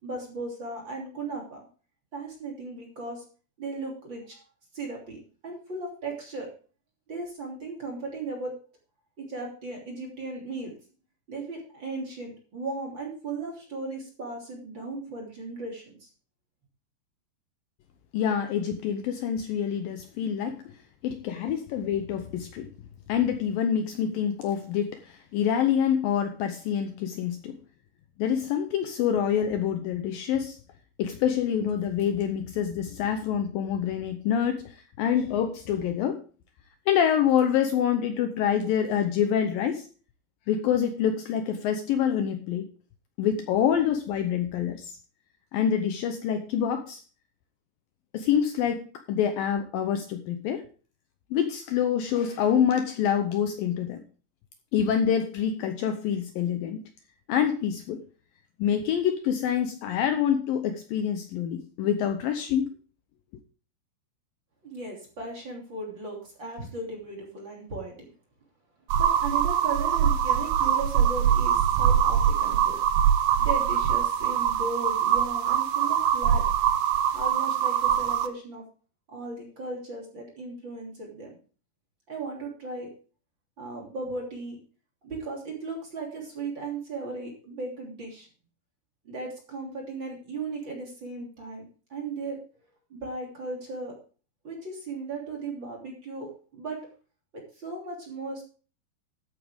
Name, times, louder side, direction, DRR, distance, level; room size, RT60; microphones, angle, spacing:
voice 1, 0.0-1.6 2.1-3.2 3.6-4.4 4.7-6.5 7.1-8.5 9.2-10.7 11.3-16.1 64.6-68.1 69.0-72.8 73.4-76.4 77.1-78.6 79.1-81.4 82.1-82.9 83.6-84.6 85.0-88.3 89.0-91.6 91.9-92.4 92.9-94.0 94.4-96.9 97.3-98.4, right 3 dB, 30° right, -1 dB, 3.3 m, -36 dB
voice 2, 18.1-20.6 21.0-22.7 23.1-27.5 28.2-30.6 31.0-36.2 36.9-39.9 40.5-42.7 43.2-44.9 45.5-47.0 48.1-50.6 51.3-54.0 54.7-56.8 57.3-58.0 58.6-62.7, left 8 dB, 75° left, 7 dB, 2.3 m, -26 dB
sound 1, 68.9-78.3, right 9 dB, 70° right, 1.9 m, -23 dB
13.5 x 8.6 x 3.6 m, 0.38 s
omnidirectional pair, 4.7 m